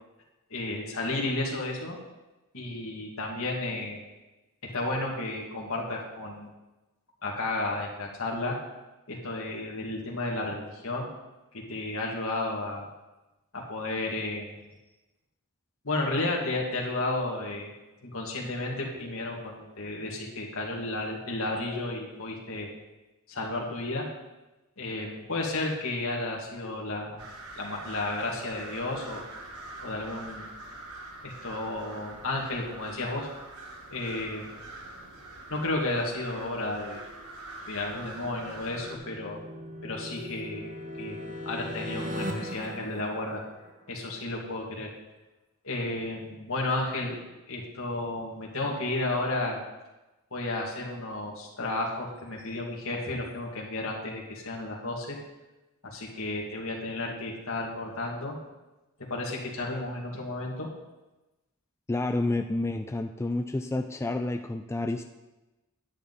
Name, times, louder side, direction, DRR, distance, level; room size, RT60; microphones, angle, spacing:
voice 1, 0.5-2.0 2.5-4.0 4.6-6.5 7.2-8.6 9.1-11.1 11.5-12.9 13.5-14.6 15.8-17.7 18.0-22.7 23.3-24.1 24.8-27.2 27.6-29.2 29.8-30.5 31.2-33.3 33.9-34.5 35.5-37.1 37.7-39.4 39.8-40.7 40.9-41.2 41.5-43.4 43.9-44.9 45.6-47.2 47.5-49.6 50.3-55.2 55.8-58.4 59.1-60.7, left 2 dB, 65° left, -1 dB, 2.2 m, -32 dB
crows and owl, 27.2-39.0, right 2 dB, 75° right, 1.4 m, -44 dB
sound 1, 38.4-44.0, equal, 35° right, 1.1 m, -39 dB
voice 2, 61.9-65.0, left 2 dB, 10° left, 5 dB, 0.3 m, -29 dB
10.0 x 9.3 x 4.1 m, 1.0 s
head